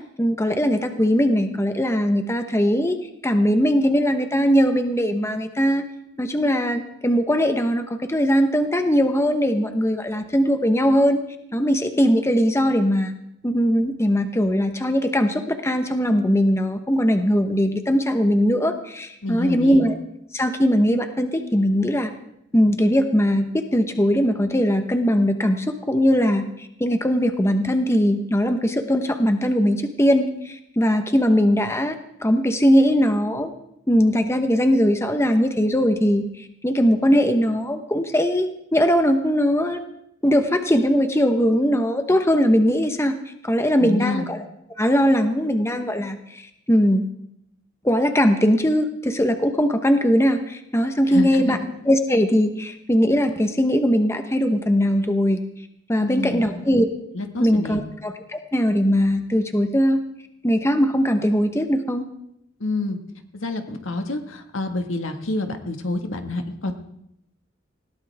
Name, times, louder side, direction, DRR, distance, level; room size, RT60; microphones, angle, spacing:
voice 1, 0.2-3.0 3.2-5.8 6.2-11.2 11.5-13.1 13.4-20.0 20.3-22.1 22.5-31.9 32.2-33.5 33.9-39.8 40.2-43.1 43.4-44.4 44.8-47.0 47.8-51.6 51.9-55.4 55.9-56.8 57.4-60.0 60.4-62.0, equal, 15° left, 7 dB, 1.0 m, -20 dB
voice 2, 19.2-19.8 43.8-44.3 51.1-51.6 56.0-56.6 57.1-57.8 62.6-63.0 63.3-66.7, left 2 dB, 80° left, 5 dB, 1.8 m, -28 dB
20.0 x 17.0 x 3.5 m, 0.78 s
head